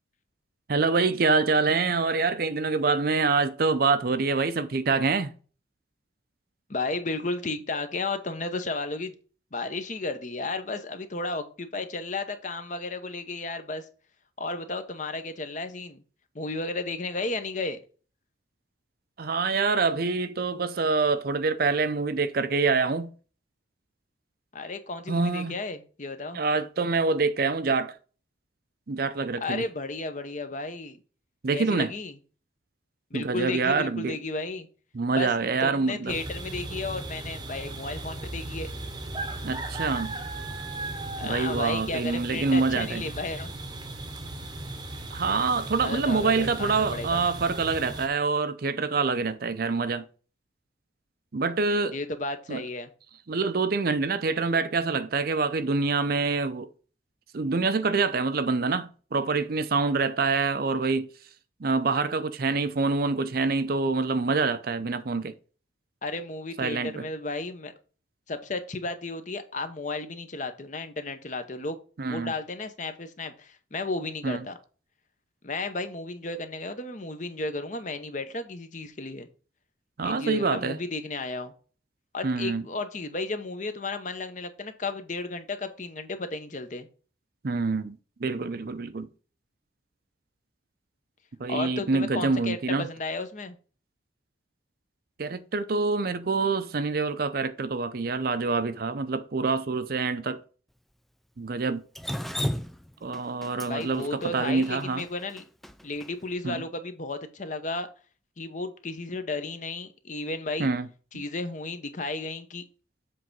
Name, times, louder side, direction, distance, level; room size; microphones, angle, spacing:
voice 1, 0.7-5.3 19.2-23.1 25.1-25.6 26.3-28.0 28.9-29.7 31.4-31.9 33.1-34.2 34.9-36.2 39.4-40.2 41.2-43.0 45.1-50.0 51.3-51.9 52.5-52.6 53.3-56.7 57.3-61.1 61.6-65.3 66.6-67.0 72.0-72.3 74.2-74.4 80.0-80.8 82.2-82.6 87.4-89.1 91.4-92.9 95.2-100.4 101.4-101.8 103.0-105.1 106.4-106.6 110.6-110.9 111.1-111.2, right 4 dB, 50° right, 0.5 m, -26 dB
voice 2, 6.7-9.1 9.5-13.9 14.4-16.0 16.3-17.8 24.5-26.4 29.4-31.0 31.5-32.2 33.1-34.7 35.1-35.3 35.6-38.7 41.2-43.5 45.8-47.2 51.9-52.9 66.0-67.7 68.3-71.8 72.1-74.6 75.4-79.3 80.0-81.5 82.1-86.9 91.5-93.6 103.7-105.4 105.8-107.9 108.4-110.7 111.1-112.6, left 3 dB, 40° left, 0.8 m, -33 dB
sound 1, 36.1-48.1, right 2 dB, 20° right, 0.8 m, -37 dB
Drip, 101.9-106.1, equal, ahead, 0.3 m, -34 dB
7.6 x 3.4 x 5.3 m
head